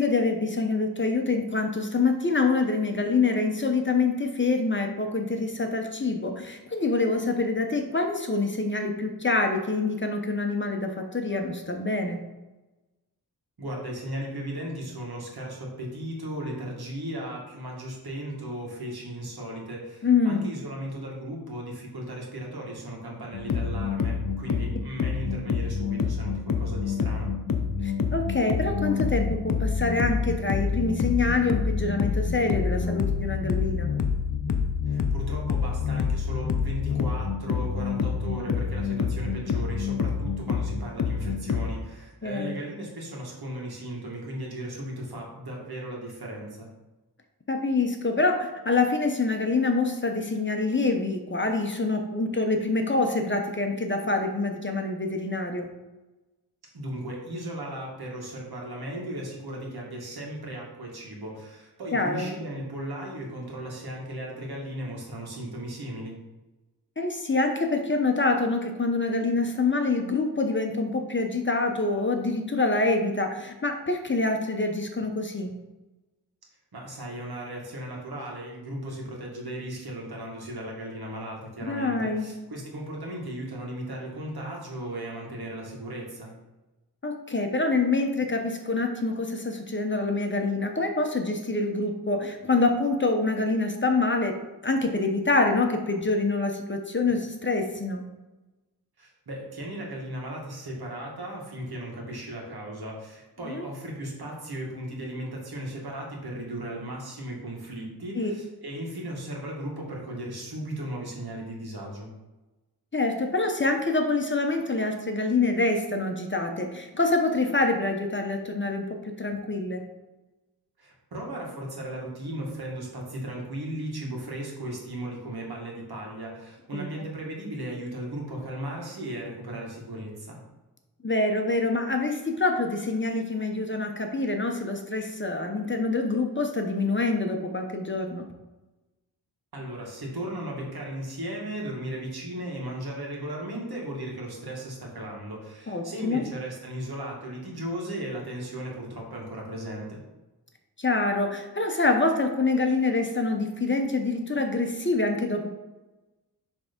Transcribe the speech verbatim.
di aver bisogno del tuo aiuto in quanto stamattina una delle mie galline era insolitamente ferma e poco interessata al cibo. Quindi volevo sapere da te quali sono i segnali più chiari che indicano che un animale da fattoria non sta bene. Guarda, i segnali più evidenti sono scarso appetito, letargia, piumaggio spento, feci insolite. Anche Mm. isolamento dal gruppo o difficoltà respiratorie sono campanelli d'allarme, quindi meglio intervenire subito se noti qualcosa di strano. Ok, però quanto tempo può passare anche tra i primi segnali e un peggioramento serio della salute di una gallina? Purtroppo basta anche solo ventiquattro quarantotto ore perché la situazione peggiori, soprattutto quando si parla di infezioni. Eh, le Eh, galline spesso nascondono i sintomi, quindi agire subito fa davvero la differenza. Capisco, però alla fine se una gallina mostra dei segnali lievi, quali sono appunto le prime cose pratiche anche da fare prima di chiamare il veterinario? Dunque, isolala per osservarla meglio e assicurati che abbia sempre acqua e cibo. Poi Chiaro? pulisci nel pollaio e controlla se anche le altre galline mostrano sintomi simili. Eh sì, anche perché ho notato, no, che quando una gallina sta male il gruppo diventa un po' più agitato o addirittura la evita. Ma perché le altre reagiscono così? Ma sai, è una reazione naturale, il gruppo si protegge dai rischi allontanandosi dalla gallina malata, chiaramente. Dai, Questi comportamenti aiutano a limitare il contagio e a mantenere la sicurezza. ok, però nel mentre capisco un attimo cosa sta succedendo alla mia gallina, come posso gestire il gruppo quando appunto una gallina sta male, anche per evitare, no, che peggiorino la situazione o si stressino? Beh, tieni la gallina malata separata finché non capisci la causa, poi Mm? offri più spazio e punti di alimentazione separati per ridurre al massimo i conflitti Sì. e infine osserva il gruppo per cogliere subito nuovi segnali di disagio. Certo, però se anche dopo l'isolamento le altre galline restano agitate, cosa potrei fare per aiutarle a tornare un po' più tranquille? Prova a rafforzare la routine offrendo spazi tranquilli, cibo fresco e stimoli come balle di paglia. Un Capito. ambiente prevedibile aiuta il gruppo a calmarsi e a recuperare sicurezza. Vero, vero, ma avresti proprio dei segnali che mi aiutano a capire, no, se lo stress all'interno del gruppo sta diminuendo dopo qualche giorno? Allora, se tornano a beccare insieme, dormire vicine e mangiare regolarmente, vuol dire che lo stress sta calando. Se Ottimo. invece restano isolate o litigiose, la tensione purtroppo è ancora presente. Chiaro, però sai, a volte alcune galline restano diffidenti e addirittura aggressive anche dopo.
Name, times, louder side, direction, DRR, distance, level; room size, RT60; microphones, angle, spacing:
voice 1, 0.0-12.2 20.0-20.5 27.8-33.9 42.2-42.6 47.5-55.7 61.9-62.3 67.0-75.5 81.6-82.3 87.0-94.3 94.6-98.0 103.4-103.6 108.1-108.3 112.9-118.8 119.2-119.8 126.7-126.8 131.0-138.3 145.7-146.2 150.8-155.5, left 3 dB, 30° left, 4 dB, 0.8 m, -26 dB
voice 2, 13.6-27.3 34.9-46.7 56.7-66.2 76.7-86.3 99.0-112.1 120.8-130.4 139.5-150.0, right 1 dB, 70° right, -2 dB, 1.9 m, -36 dB
sound 1, 23.3-41.7, left 6 dB, 60° left, 0.6 m, -27 dB
6.6 x 3.5 x 5.2 m, 1.1 s
wide cardioid pair, 80°, 39 cm